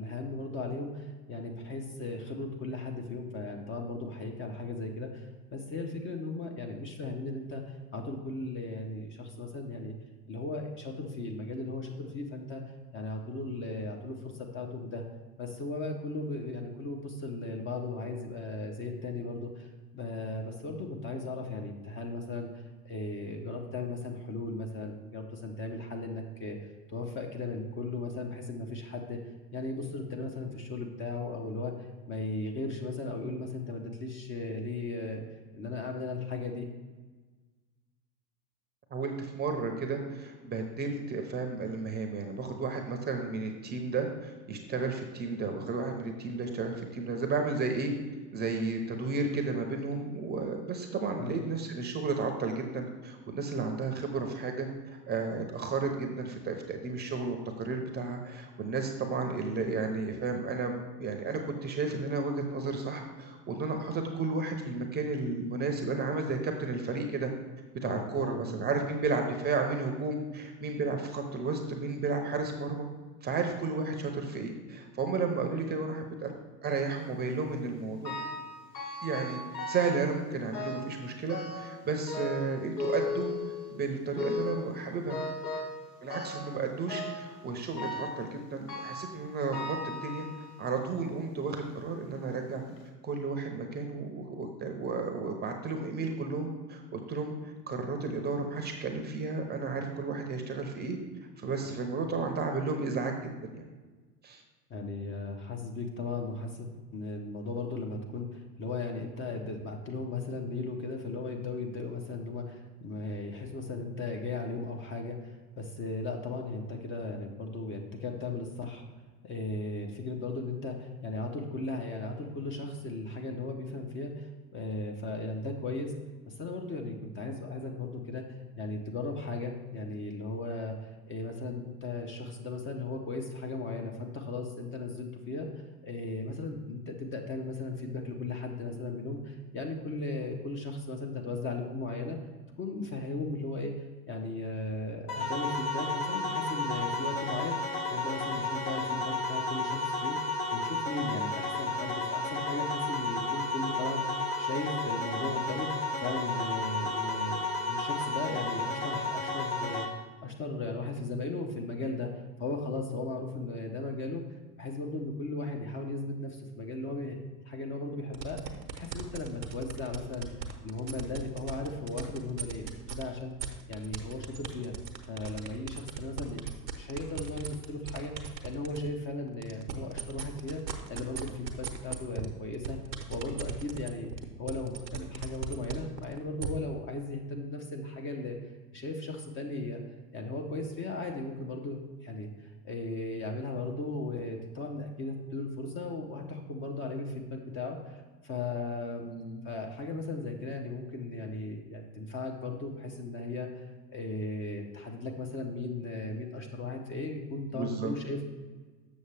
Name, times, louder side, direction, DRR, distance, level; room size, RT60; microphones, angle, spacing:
voice 1, 0.0-9.9 10.3-12.6 12.9-15.0 15.4-26.6 26.9-29.2 29.5-35.2 35.5-36.7 51.2-51.4 67.8-68.4 104.7-118.8 119.2-125.9 126.3-135.5 135.8-142.2 142.6-143.7 144.1-150.2 150.5-155.7 156.0-159.9 160.2-162.1 162.4-167.2 167.5-170.3 170.6-173.4 173.7-174.7 175.1-176.4 176.7-182.8 183.1-184.1 184.4-188.4 188.7-189.8 190.1-198.0 198.2-199.1 199.4-208.3, left 3 dB, 25° left, 3 dB, 0.8 m, -37 dB
voice 2, 38.9-47.9 48.3-67.3 67.8-72.9 73.2-76.3 76.6-78.1 79.0-79.4 79.7-83.3 83.7-85.2 86.0-90.3 90.6-92.6 93.0-101.0 101.4-103.1 103.5-103.6 104.2-104.4 199.0-199.5 207.5-207.9, right 4 dB, 20° right, 4 dB, 0.8 m, -33 dB
sound 1, 78.0-78.5 78.7-80.0 80.5-81.0 81.3-81.8 82.1-83.7 84.2-84.6 85.1-85.8 86.1-86.6 86.9-87.3 87.8-88.2 88.7-89.1 89.5-90.6 91.2-91.3 92.1-92.2 92.7-92.8, left 3 dB, 80° left, 1.9 m, -36 dB
Fake Mandolin, 145.1-159.9, left 2 dB, 60° left, 1.6 m, -32 dB
sound 2, 168.1-173.0 173.4-178.9 179.3-186.5, right 8 dB, 80° right, 0.9 m, -37 dB
7.1 x 6.5 x 3.4 m, 1.3 s
hypercardioid pair, 95°, 49 cm